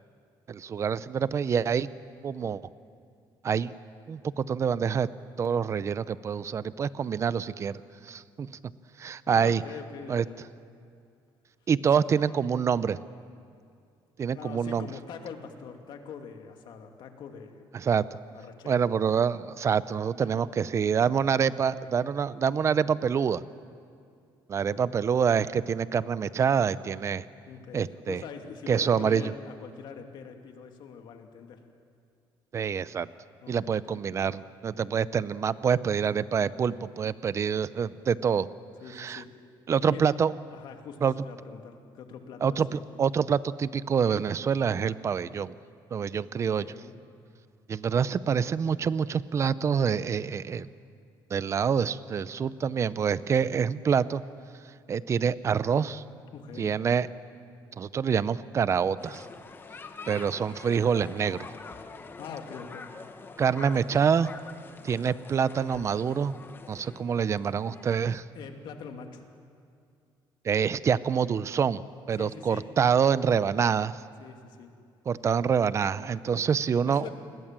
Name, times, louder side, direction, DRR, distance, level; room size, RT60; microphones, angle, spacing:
voice 1, 0.5-1.9 2.2-2.6 3.4-3.7 4.1-5.1 5.4-8.5 9.0-9.6 10.1-10.2 11.7-13.0 14.2-14.9 17.7-18.0 18.6-23.4 24.5-27.2 27.7-28.2 28.7-29.3 32.5-33.1 33.5-38.5 38.9-39.2 39.7-40.3 41.0-41.1 42.4-45.5 45.9-46.7 47.7-50.7 51.3-54.2 54.9-56.0 56.6-57.1 57.8-59.3 60.1-61.5 63.4-64.3 64.8-66.4 66.7-68.2 70.4-74.0 75.1-77.1, right 7 dB, 35° right, 16 dB, 0.6 m, -26 dB
voice 2, 9.3-10.4 11.9-12.0 14.3-17.6 18.3-18.7 20.2-20.3 27.5-31.6 33.4-34.0 38.8-39.3 39.8-40.1 40.5-42.8 46.4-46.9 56.3-56.7 62.2-62.9 68.3-69.2 72.1-72.6 74.2-74.7 76.8-77.1, left 6 dB, 65° left, 4 dB, 2.5 m, -43 dB
sound 1, 59.0-68.2, left 4 dB, 25° left, 1.2 m, -45 dB
29.0 x 21.5 x 7.5 m, 2.4 s
cardioid pair, 145°, 9 cm